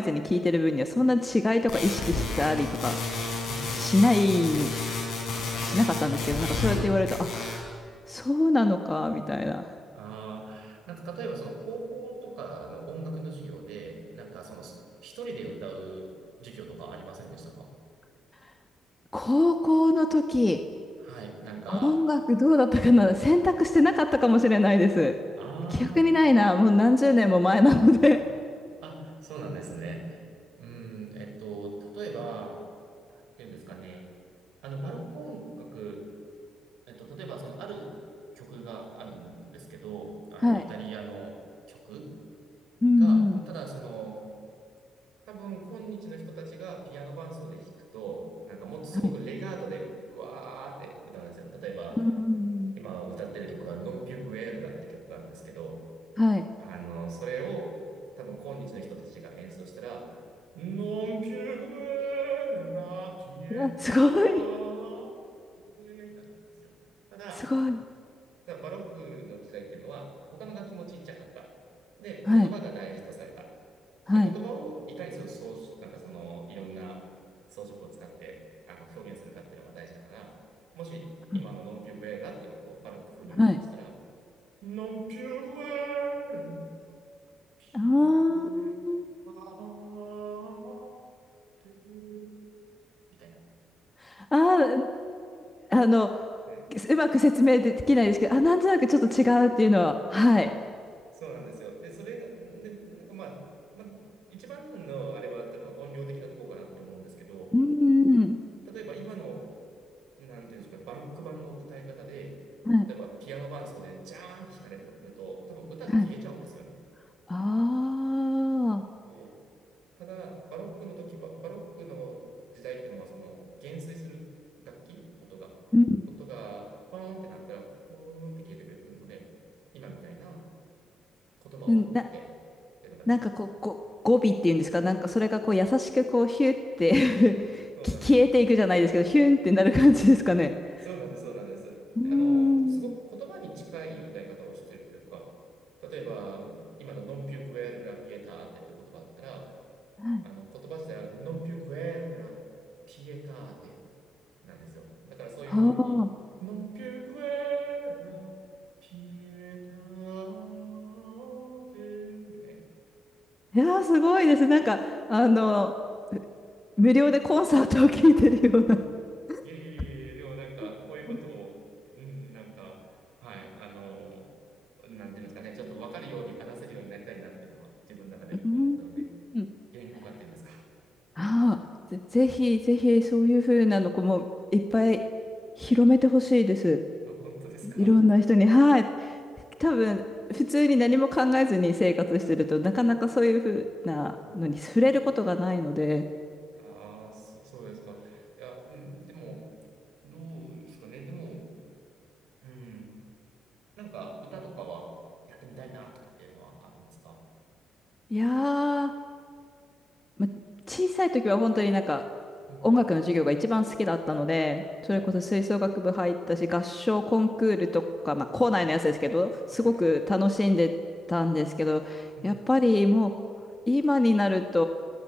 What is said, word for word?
に聞いてる分にはそんな違いとか意識したりとかしないしなかったんですけど、なんかそうやって言われると、あ、そうなのかみたいな。あなんか例えばその高校とかの音楽の授業でなんかその一人で歌う授業とかありませんでしたか？高校の時、はい、なんか音楽どうだったかな、選択してなかったかもしれないです。記憶にないな、もう何十年も前なので。あ、そうなんですね。うん、えっと例えばっていうんですかね、あのバロック音楽、えっと例えばそのある曲があるんですけど、あの、はい、イタリアの曲が、うん、ただその多分今日の人たちがピアノ伴奏で弾くとなんかもっとすごくレガートでわーって歌うんですよ。例えば、うん、今歌ってる曲がノンピュグエルナって曲があるんですけど、はい、あのそれを多分今日の人たちが演奏したらノンピュグエルナすごいすごい。だからバロックの時代っていうのは他の楽器もちっちゃかったで、言葉が大事とされた、はい、言葉をいかにその装飾なんかそのいろんな装飾を使ってあの表現するかっていうのが大事だから、もし今のノンピュグエルナっていうのをバロック風にしたら、はい、ノンピュグエルナあああのうまく説明できないですけど、あなんとなくちょっと違うっていうのは、はい。そうなんですよ。でそれでまあ、まあ、一番のあれは音量的なところかなと思うんですけど、うんうんうん、例えば今のなんていうんですかバロック版の歌い方で、はい、例えばピアノ伴奏でジャーンと弾かれてくると多分歌が消えちゃうんですよね。はい、ああ。ただバロックの時はバロックの時代っていうのはその減衰する楽器音が、うん、音がポーンってなったらポーンって消えてくれるので、今みたいな言葉を、うん、な, なんかこうこ語尾っていうんですか、なんかそれがこう優しくこうヒュッて消えていくじゃないですけど、ヒュンってなる感じですかね。そうなんですそうなんです。あのすごく言葉に近い歌い方をしてるというか、例えば今のノンピュグエルナピエターっていう言葉だったら、はい、あの言葉自体はノンピュグエルナピエターってなんですよ。だからそういうノンピュグエルナピエターいやーすごいです。なんかあの無料でコンサートを聴いてるような。いやいやいや、でもなんかこういうことを、うん、なんかはいあのなんていうんですかね、ちょっと分かるように話せるようになりたいなっていうのは自分の中で思ったので、言語化っていうんですか。ああ、ぜひぜひそういうふうなのこもいっぱい広めてほしいです。本当ですか？いろんな人に、はい。多分普通に何も考えずに生活してるとなかなかそういうふうなのに触れることがないので。ああ、そうですか。いや、うん、でもどうですかね。でも、うん、なんか歌とかはやってみたいなとかっていうのはあるんですか？いやー、ま、小さい時は本当になんか音楽の授業が一番好きだったので、それこそ吹奏楽部入ったし、合唱コンクールとか、まあ、校内のやつですけどすごく楽しんでたんですけど、やっぱりもう今になると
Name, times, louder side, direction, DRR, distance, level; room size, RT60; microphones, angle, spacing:
voice 1, 0.0-3.0 3.7-4.7 5.6-7.8 8.1-9.7 19.1-20.6 21.7-25.1 25.7-28.2 40.4-40.6 42.8-43.4 52.0-52.7 56.2-56.5 63.5-64.4 67.4-67.8 72.3-72.5 74.1-74.3 81.3-81.4 83.4-83.6 87.7-89.0 94.0-94.9 95.7-96.4 96.7-100.5 107.5-108.4 112.7-112.9 115.9-116.1 117.3-118.8 125.7-126.1 131.7-132.1 133.1-133.7 134.0-140.8 142.0-142.9 150.0-150.2 155.5-156.1 163.5-165.7 166.1-166.2 166.8-168.8 169.3-169.4 171.1-171.2 178.4-179.5 181.2-181.6 181.9-184.2 184.5-185.0 185.6-186.8 187.6-189.2 189.6-190.0 190.3-196.0 208.1-208.9 210.2-210.3 210.7-212.0 212.6-220.7 221.1-223.1 223.7-224.6, left 2 dB, 15° left, 6 dB, 1.5 m, -23 dB
sound 1, 1.7-6.8 7.1-7.6, left 3 dB, 80° left, 7.6 m, -31 dB
voice 2, 3.5-3.8 5.6-6.0 9.9-14.7 15.0-16.1 16.4-17.7 21.0-22.1 25.4-26.1 28.8-30.3 30.6-32.6 33.1-34.0 34.6-36.0 36.9-37.9 38.4-41.4 41.7-42.1 43.0-44.3 45.2-52.1 52.8-55.8 56.6-57.8 58.2-60.1 60.5-65.1 65.8-66.8 67.1-67.5 68.5-71.5 72.0-73.5 74.1-77.0 77.5-78.4 78.7-80.4 80.7-83.9 84.6-86.7 87.6-88.7 89.3-90.9 91.6-92.5 93.2-93.4 96.5-96.7 100.3-100.5 101.2-103.4 103.7-107.5 108.7-109.5 110.2-112.4 112.8-116.7 119.0-119.4 120.0-122.2 122.5-124.3 124.6-125.6 126.1-129.3 129.7-130.4 131.4-132.3 132.8-133.3 137.8-138.3 140.8-145.3 145.8-149.5 150.2-152.4 152.9-153.8 154.4-156.0 156.4-158.4 158.8-162.6 169.4-172.8 173.2-174.3 174.8-179.1 179.7-180.6 185.6-185.9 187.1-187.9 194.2-194.6 196.6-199.5 200.0-201.5 202.4-203.0 203.8-204.9 205.3-207.2 212.5-212.7 214.9-215.1 219.5-219.9 222.2-222.4, right 4 dB, 90° right, 3 dB, 5.5 m, -40 dB
27.5 x 20.5 x 8.9 m, 2.4 s
cardioid pair, 90°, 0 cm